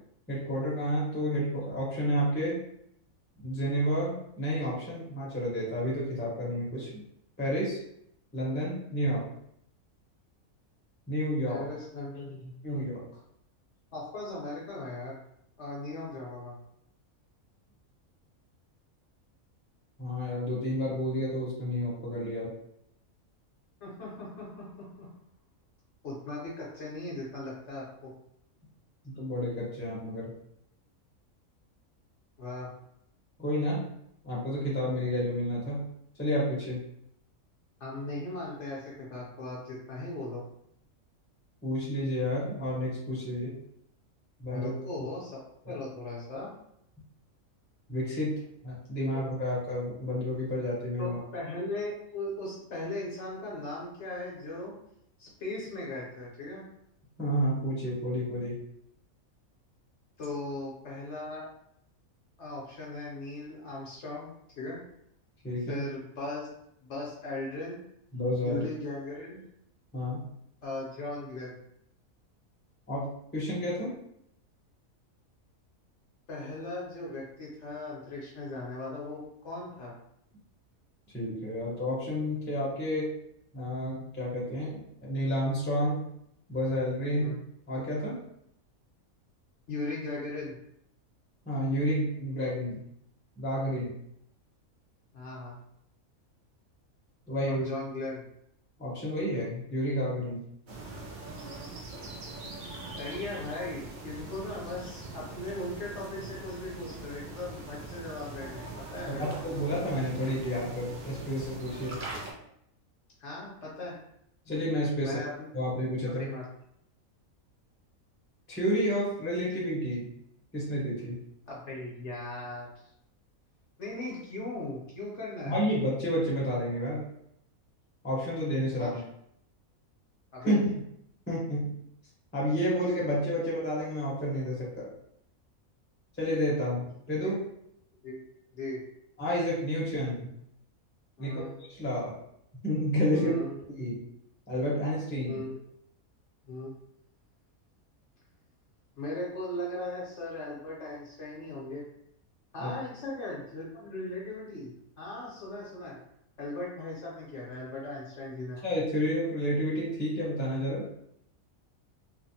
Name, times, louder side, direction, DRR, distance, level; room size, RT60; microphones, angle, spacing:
voice 1, 0.3-2.6 3.4-7.0 7.4-7.8 8.3-9.2 11.1-11.6 12.6-13.0 20.0-22.5 29.1-30.3 33.4-33.8 34.2-35.8 36.2-36.8 41.6-43.6 44.4-44.7 47.9-48.3 48.6-51.2 57.2-58.6 65.4-65.8 68.1-68.6 69.9-70.3 72.9-73.9 81.1-83.1 83.5-86.0 86.5-87.4 87.7-88.2 91.5-92.8 93.4-94.0 97.3-97.7 98.8-100.4 109.1-112.0 114.5-115.2 115.5-116.3 118.5-120.1 120.5-121.2 125.5-127.0 128.0-129.0 130.4-130.7 131.3-131.7 132.3-134.9 136.2-137.4 139.2-140.3 141.2-141.4 141.7-142.1 142.6-143.4 143.7-144.0 144.5-145.4 152.6-152.7 158.6-160.9, equal, 10° left, -6 dB, 0.7 m, -30 dB
voice 2, 11.5-12.6 13.9-15.1 15.6-16.6 23.8-25.1 26.0-28.1 32.4-32.7 37.8-40.4 44.5-45.4 45.7-46.5 51.0-54.7 55.2-56.6 60.2-61.5 62.4-64.3 64.6-64.8 65.6-66.5 66.8-67.8 68.4-69.4 70.6-71.6 76.3-79.9 87.2-87.4 89.7-90.6 95.1-95.6 97.5-98.2 101.9-102.1 103.0-108.7 108.9-109.6 113.2-114.0 115.0-115.5 116.1-116.5 121.5-122.7 123.8-125.6 128.8-129.0 130.3-130.6 137.2-137.3 138.0-138.2 138.5-138.8 141.2-141.6 143.1-143.6 145.3-145.6 146.5-146.7 149.0-151.8 152.5-156.0 156.4-158.6, left 2 dB, 60° left, -4 dB, 1.0 m, -38 dB
sound 1, 100.7-112.3, right 2 dB, 65° right, 0.5 m, -42 dB
3.1 x 2.1 x 2.7 m, 0.74 s
omnidirectional pair, 1.5 m